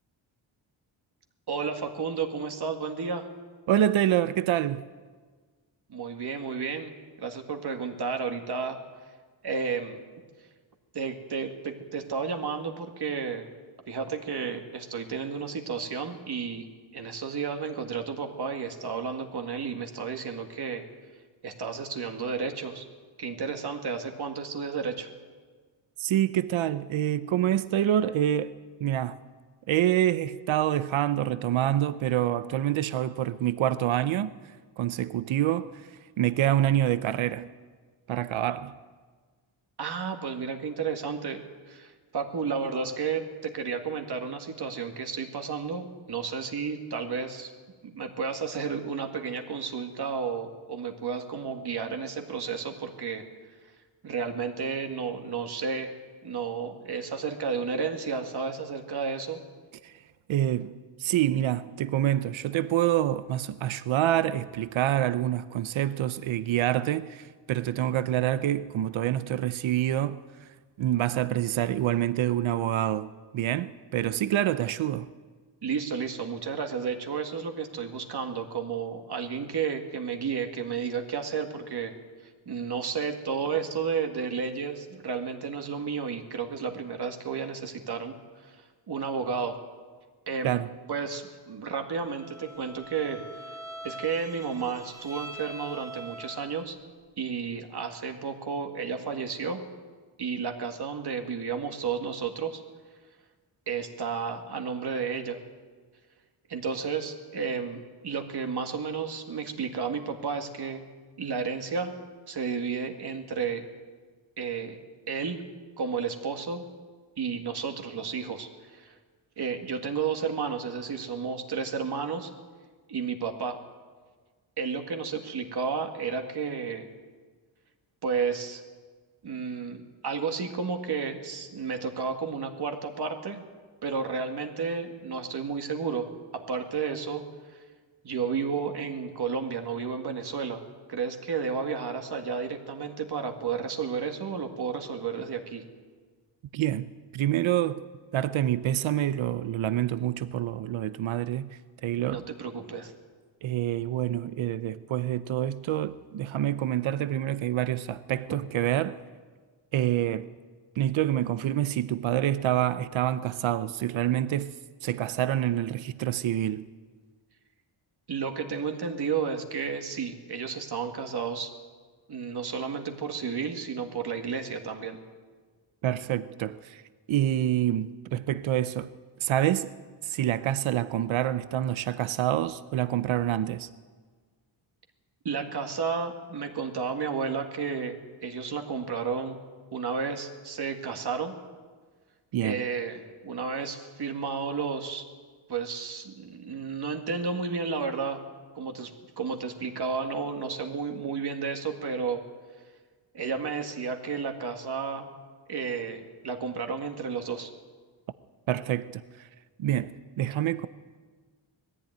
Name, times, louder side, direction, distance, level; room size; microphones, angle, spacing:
voice 1, 1.5-3.3 5.9-6.9 7.2-8.8 9.4-10.0 10.9-13.5 13.9-16.7 16.9-20.8 21.4-22.9 23.2-25.1 39.8-41.4 41.7-47.5 47.8-53.2 54.0-55.9 56.2-59.4 75.6-82.0 82.5-88.2 88.4-88.6 88.9-89.6 90.3-90.6 90.9-93.2 93.8-96.8 97.2-99.6 100.2-102.6 103.7-105.4 106.5-110.9 111.2-112.0 112.3-113.7 114.4-114.8 115.1-115.4 115.8-116.7 117.2-119.0 119.4-122.3 122.9-123.6 124.6-126.9 128.0-128.6 129.2-133.4 133.8-136.1 136.3-137.6 138.0-140.6 140.9-145.6 152.0-152.9 168.1-171.5 172.1-175.0 185.2-189.4 189.7-191.3 192.4-195.0 195.5-198.2 198.6-198.9 199.2-202.2 203.1-205.1 205.5-207.5, right 5 dB, 55° right, 2.0 m, -32 dB
voice 2, 3.7-4.9 26.0-29.2 29.7-34.3 34.8-35.8 36.2-37.5 38.1-38.7 59.8-59.9 60.3-70.5 70.8-75.1 90.4-90.7 146.5-147.8 148.1-151.5 151.8-152.2 153.4-159.0 159.7-160.3 160.8-166.7 175.8-176.8 177.1-178.9 179.2-179.7 180.0-183.7 192.3-192.6 208.5-209.3 209.6-210.7, right 12 dB, 80° right, 0.7 m, -27 dB
Bowed string instrument, 92.0-96.7, right 1 dB, 5° right, 1.6 m, -43 dB
20.0 x 15.0 x 9.2 m
wide cardioid pair, 125°, 47 cm